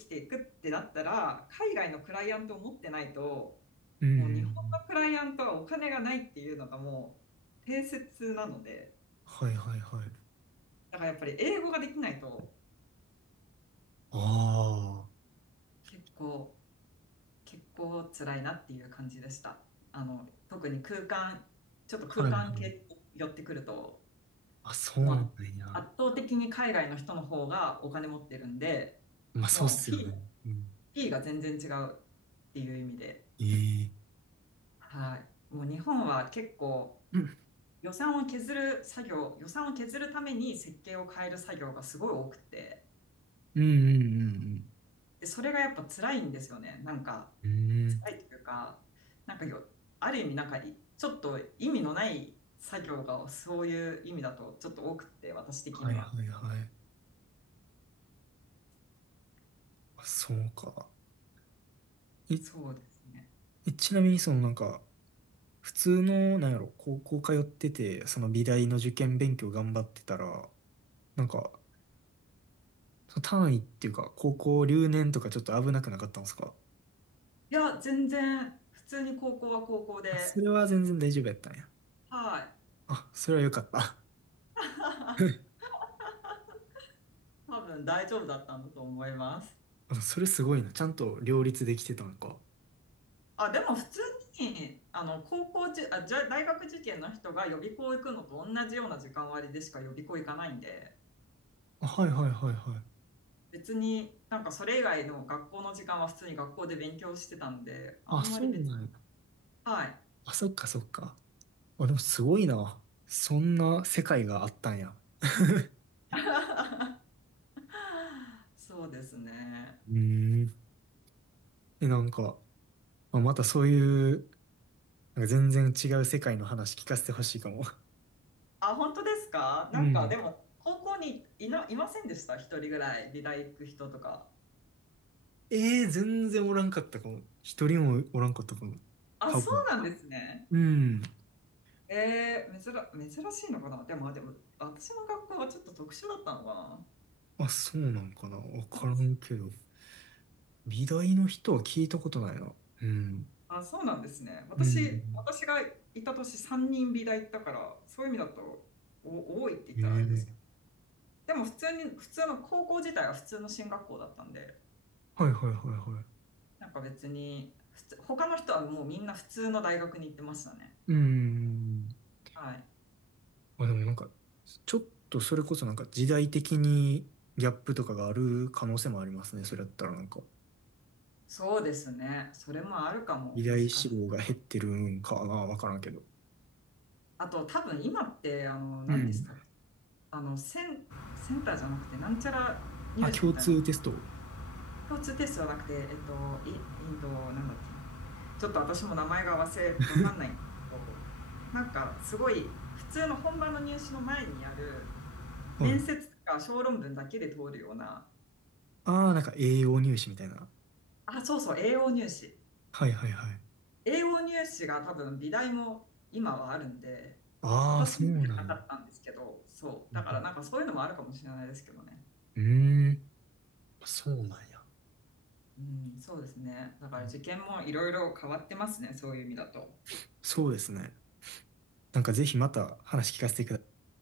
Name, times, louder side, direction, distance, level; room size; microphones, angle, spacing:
voice 1, 0.0-3.5 4.2-4.4 4.9-7.1 7.7-8.9 10.9-12.5 15.9-16.5 17.5-19.5 19.9-20.2 20.5-21.4 21.9-22.7 23.1-23.9 25.0-25.2 25.7-28.9 29.5-30.1 30.9-31.9 32.5-33.1 34.8-35.2 35.5-36.9 37.8-42.8 45.2-47.2 48.0-48.1 48.4-48.7 49.3-49.6 50.0-50.7 51.0-52.3 52.6-56.1 62.5-62.7 63.0-63.2 77.5-78.5 78.9-80.3 82.1-82.5 84.6-85.2 85.7-86.9 87.5-89.5 93.4-100.9 103.5-108.6 109.7-109.9 116.1-116.9 117.7-118.4 118.7-119.7 128.6-130.3 130.6-134.2 139.2-140.4 141.9-144.3 144.6-146.8 148.7-148.8 153.5-155.7 155.9-158.6 159.0-160.2 161.3-164.5 166.6-167.5 168.0-170.7 172.4-172.6 181.3-183.8 187.2-189.1 190.1-190.8 191.2-192.6 192.9-193.5 194.9-200.3 200.7-201.0 201.5-202.5 202.9-204.8 205.6-206.0 206.3-208.0 211.1-212.3 213.9-215.8 216.1-217.1 217.8-222.0 225.6-229.7, left 2 dB, 70° left, 1.9 m, -35 dB
voice 2, 4.0-4.8 9.3-10.1 14.1-15.1 22.2-22.6 24.6-25.8 29.3-30.1 30.4-30.7 33.4-33.9 37.1-37.3 43.5-44.7 47.4-48.0 55.7-56.7 60.0-60.9 62.3-62.4 63.7-64.8 65.7-70.5 71.2-71.5 73.1-76.5 80.4-81.7 82.9-83.9 85.2-85.4 89.9-92.4 101.8-102.8 108.1-108.9 110.3-111.1 111.8-112.8 113.1-114.9 115.2-115.7 119.9-120.5 121.8-122.4 123.1-124.2 125.2-127.7 129.7-130.1 135.5-138.8 139.3-139.6 140.5-141.1 147.4-149.5 149.8-150.1 150.7-152.5 152.8-153.3 154.6-155.2 159.8-160.3 165.2-166.0 170.9-171.9 173.6-174.1 174.5-177.0 177.4-180.2 183.3-186.0 188.9-189.3 193.0-194.0 199.8-200.1 205.6-205.8 208.9-210.5 212.7-213.4 217.4-218.5 219.9-220.2 222.4-223.0 223.8-224.6 227.0-227.1 229.9-230.9 231.2-231.4 231.9-233.6, right 5 dB, 45° right, 0.4 m, -29 dB
Air tone in calm residential suburbs, 190.9-205.9, left 1 dB, 85° left, 1.9 m, -44 dB
10.0 x 5.8 x 4.0 m
head